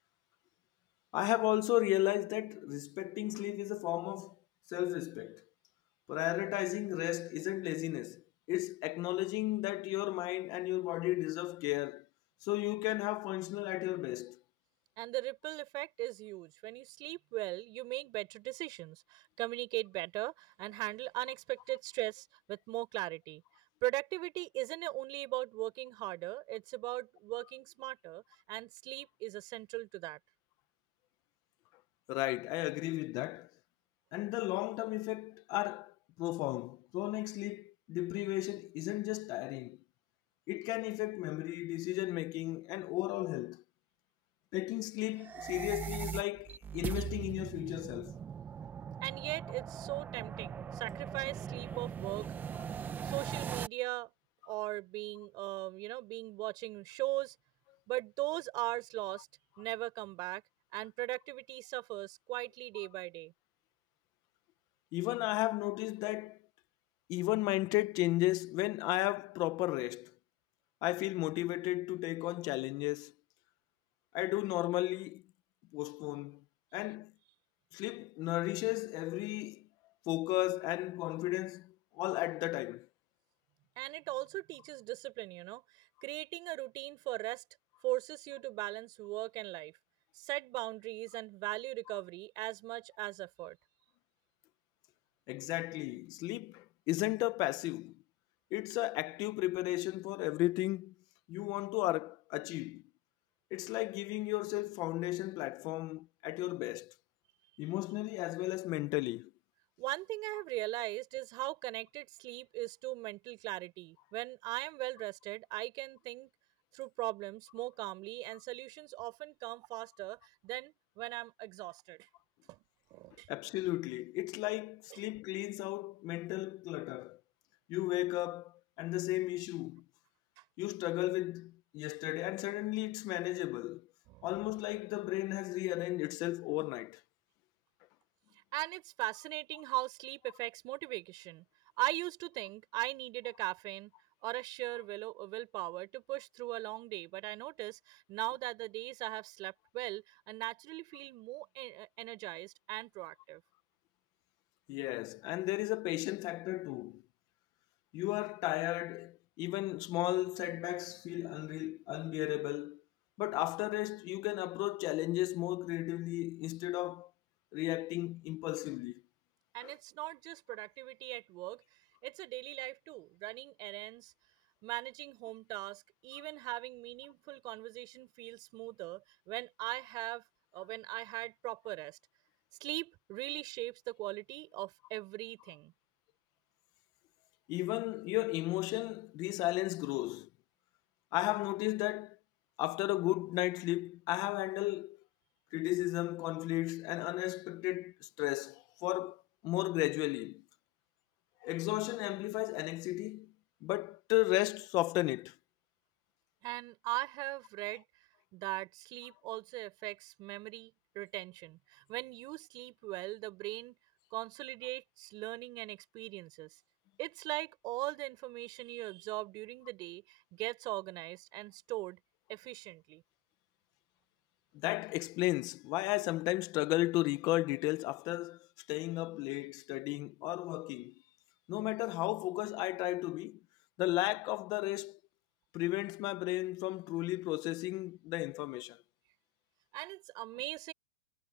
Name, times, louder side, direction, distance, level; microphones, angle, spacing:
voice 1, 1.1-4.3 4.7-5.4 6.1-8.2 8.5-12.1 12.4-14.4 32.1-33.5 34.1-39.8 40.5-43.6 44.5-48.2 64.9-66.4 67.1-70.1 70.8-73.1 74.1-75.2 75.7-76.4 76.7-77.1 77.7-79.6 80.1-82.9 95.3-97.9 98.5-100.9 101.3-102.8 103.5-106.9 107.6-109.3 123.3-127.2 127.7-129.8 130.6-133.8 134.2-137.0 154.7-157.0 157.9-162.8 163.2-167.1 167.5-169.0 169.6-169.7 187.5-190.3 191.1-192.2 192.6-195.0 195.5-200.4 201.4-203.3 203.6-205.4 224.5-230.9 231.5-233.4 233.8-235.0 235.5-238.8, left 18 dB, 30° left, 0.9 m, -34 dB
voice 2, 15.0-23.4 23.8-28.2 28.5-30.2 49.0-52.3 53.0-54.1 54.5-57.4 57.9-59.3 59.6-60.4 60.7-63.3 83.8-87.4 87.8-89.7 90.1-93.6 109.8-116.3 116.7-122.1 122.5-122.6 122.9-123.3 130.4-130.5 134.1-134.3 138.5-141.4 141.8-143.9 144.2-153.4 169.5-171.6 172.0-174.1 174.6-180.2 180.5-182.0 182.6-185.7 206.4-207.8 208.3-213.8 214.1-216.6 217.0-222.0 222.3-223.0 239.7-240.7, right 20 dB, 30° right, 4.1 m, -39 dB
sound 1, 45.2-53.7, right 7 dB, 15° right, 0.8 m, -40 dB
supercardioid pair, 155°, 13 cm